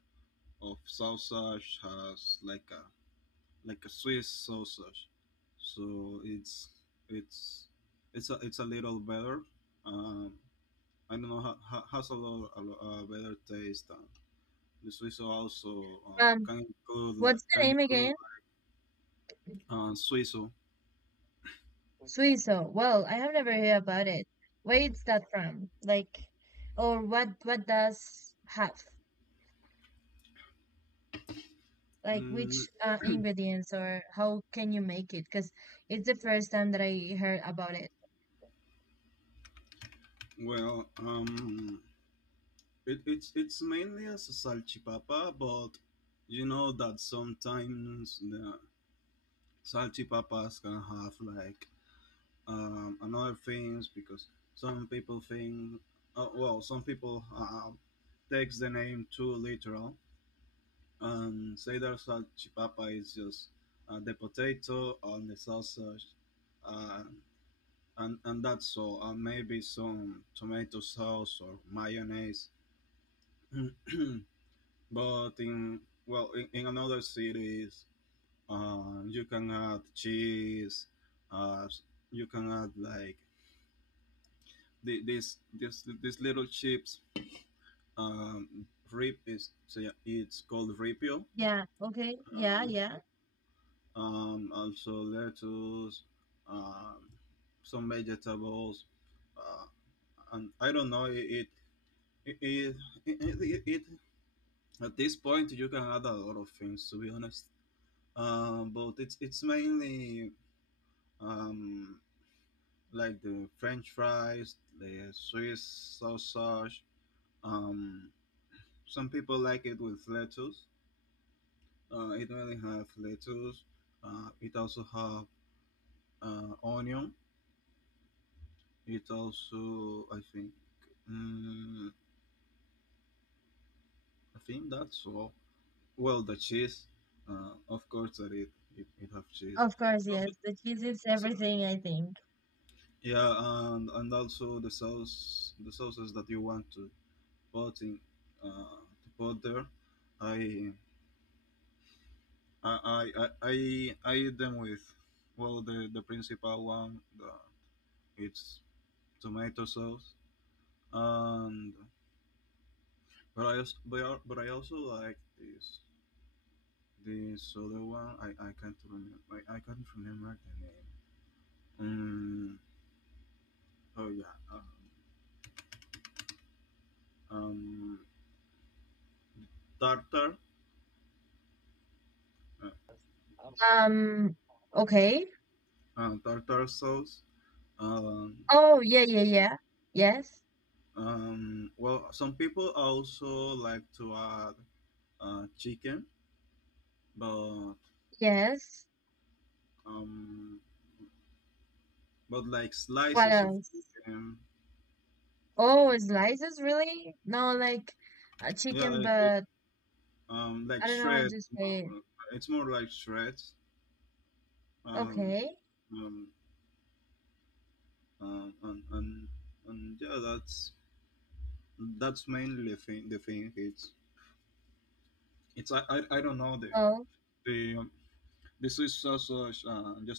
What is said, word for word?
of sausage as like a like a Swiss sausage. So it's it's it's a, it's a little better. Um, I don't know, ha, ha, has a lot a, lot, a better taste. And the Swiss also um, Um, can include like- what's the can name include again? uh, Swisso. Suizo. Well, I have never heard about it. Where is that from? Like, or what? What does have? Like, which Mm, uh, ingredients or how can you make it? Because it's the first time that I heard about it. well, um, it, it's it's mainly as a salchipapa, but you know that sometimes the salchipapas can have like um, another things because some people think, uh, well, some people uh, takes the name too literal and say that salchipapa is just uh, the potato and the sausage, uh, and and that's all. And maybe some tomato sauce or mayonnaise. But in well, in, in another cities, uh, you can add cheese. Uh, you can add like the, this this these little chips. Um, rip is so yeah, it's called ripio. Yeah. Okay. Yeah. Um, Yeah. um, also lettuce, um, some vegetables, uh, and I don't know it it, it, it, it, it at this point you can add a lot of things to be honest. Um, but it's it's mainly um, like the French fries, the Swiss sausage. Um, some people like it with lettuce. Uh, it really have lettuce. Uh, it also have uh, onion. It also, I think, mm, I think that's all. Well, the cheese, uh, of course, that it it, it have cheese. Of course. So, Yes. The cheese is so everything, I think. yeah, and and also the sauce, the sauces that you want to put in, uh, to put there. I I I I, I eat them with, well, the the principal one. The it's tomato sauce, and but I also, but I, but I also like this this other one. I, I can't remember. I, I can't remember the name. Um, oh yeah. Um, um tartar. Uh, Um. Okay. uh, Tartar sauce. Um, Oh, yeah. Yeah. Yeah. Yes. um, well, some people also like to add uh, chicken, but Yes. um, but like What slices of else? chicken. Oh, slices, really? No, like a Yeah, chicken, like, like but um, like I don't know how shreds. to say it. More, it's more like shreds. Um, Okay. um, uh, and, and and yeah, that's that's mainly the thing. The thing it's it's I, I, I don't know the Oh, the um, the Swiss sausage. Uh, just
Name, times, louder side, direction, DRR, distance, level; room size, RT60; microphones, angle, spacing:
voice 1, 0.6-2.9 3.6-5.1 5.6-6.7 7.1-7.7 8.1-9.4 9.8-10.4 11.1-14.1 14.8-18.4 19.7-20.5 21.4-21.6 30.4-30.5 31.1-31.5 32.1-32.7 33.0-33.3 39.8-39.9 40.2-41.8 42.9-45.7 46.3-48.6 49.6-51.6 52.5-54.3 54.6-55.8 56.1-57.8 58.3-60.0 61.0-63.5 63.9-66.1 66.6-67.2 68.0-72.5 73.5-74.2 74.9-77.8 78.5-80.8 81.3-81.8 82.1-83.1 84.5-84.6 84.8-87.4 88.0-91.3 92.3-92.8 93.9-96.0 96.5-97.1 97.6-98.8 99.4-99.7 100.3-101.5 102.3-104.0 104.8-107.4 108.2-110.3 111.2-112.0 112.9-116.8 117.4-118.1 118.5-120.6 121.9-123.6 124.0-125.3 126.2-127.1 128.9-130.5 131.1-131.9 134.5-135.3 136.0-136.8 137.3-139.6 140.1-140.3 143.0-146.9 147.5-148.0 148.4-149.7 150.2-150.8 152.6-154.9 155.4-157.5 158.2-158.6 159.2-160.1 160.9-161.9 163.1-165.8 167.0-170.8 171.8-172.6 173.9-174.9 175.7-176.4 177.3-178.0 179.3-179.5 179.8-180.4 182.6-182.8 186.0-187.2 187.8-188.5 190.9-194.7 195.2-196.1 197.1-197.8 199.8-200.6 201.0-201.1 202.3-203.4 203.9-204.4 208.4-209.3 210.3-213.5 214.8-215.3 215.9-216.3 218.2-219.3 219.6-220.7 221.8-223.9 224.2-224.3 225.6-226.8 227.4-227.9 228.6-230.1, left 3 dB, 75° left, 3.1 m, -37 dB
voice 2, 16.2-16.5 17.2-18.2 19.5-19.6 22.0-24.2 24.6-26.2 26.8-28.1 28.5-28.7 32.0-37.9 91.4-93.0 139.6-142.1 183.4-184.3 184.7-185.3 188.5-189.6 189.9-190.3 198.2-198.8 203.1-203.6 205.6-207.8 208.2-209.4 210.8-211.9 214.9-215.5 226.7-227.0, right 2 dB, 15° right, 0.6 m, -29 dB
open air
head